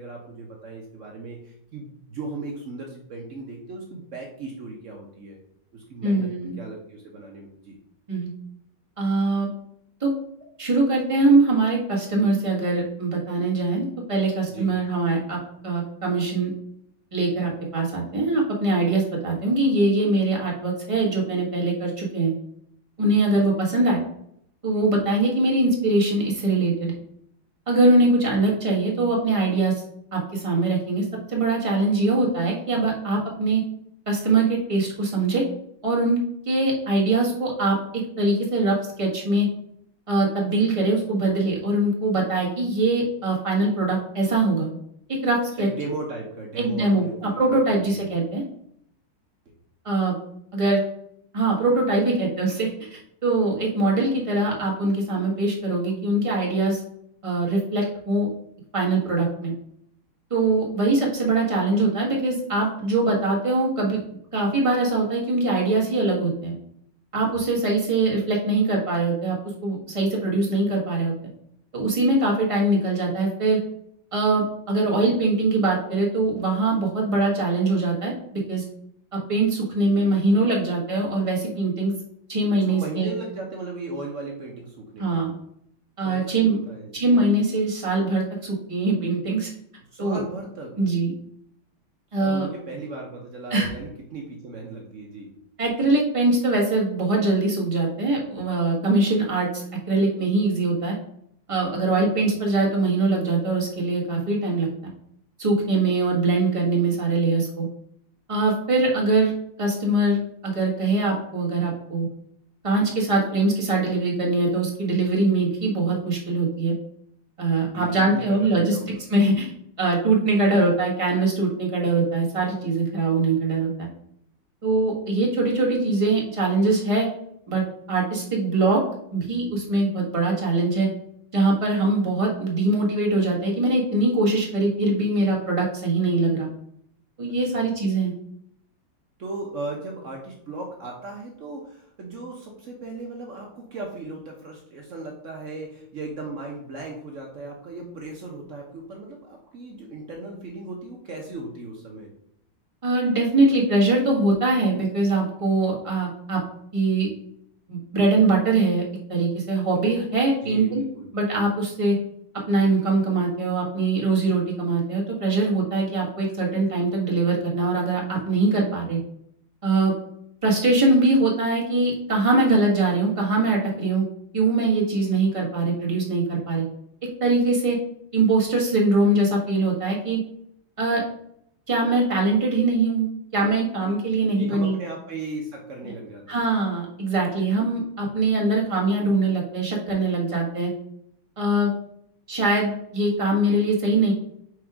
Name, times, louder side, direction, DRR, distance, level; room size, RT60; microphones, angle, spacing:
voice 1, 0.0-5.4 5.7-6.3 6.6-7.8 14.5-14.7 45.6-48.0 82.6-85.2 86.0-87.2 89.9-90.9 92.2-95.3 117.7-119.0 137.3-137.6 139.2-152.1 160.4-161.1 184.4-186.5, right 3 dB, 75° right, 0 dB, 0.7 m, -36 dB
voice 2, 6.0-6.5 8.1-8.3 9.0-9.5 10.0-10.1 10.6-15.4 15.6-16.5 17.1-22.3 23.0-24.0 24.6-26.9 27.7-29.7 30.1-33.6 34.1-35.4 35.8-36.2 36.5-39.5 40.1-44.7 45.1-45.7 46.6-48.4 49.8-50.1 50.5-50.8 51.3-56.8 57.2-58.3 58.7-59.5 60.3-64.0 64.3-66.5 67.1-69.3 69.6-71.1 71.7-73.6 74.1-78.1 78.5-78.6 79.1-81.9 82.3-83.1 85.0-85.3 86.0-86.6 86.9-89.5 90.0-90.2 90.8-91.1 92.1-92.5 93.5-93.7 95.6-100.9 101.5-104.9 105.4-107.6 108.3-109.3 109.6-110.2 110.4-112.1 112.6-116.7 117.4-118.8 119.1-119.5 119.8-123.9 124.6-127.1 127.5-128.8 129.1-130.9 131.3-136.5 137.2-138.1 152.8-156.4 156.7-157.1 157.7-158.8 159.1-160.8 161.1-161.9 162.5-169.0 169.6-169.9 170.4-174.0 174.3-176.6 177.2-177.8 178.1-180.2 180.8-181.0 181.7-184.8 186.3-190.7 191.4-191.7 192.3-194.1, right 2 dB, 20° right, -3 dB, 1.2 m, -22 dB
4.7 x 4.2 x 4.9 m, 0.72 s
omnidirectional pair, 2.4 m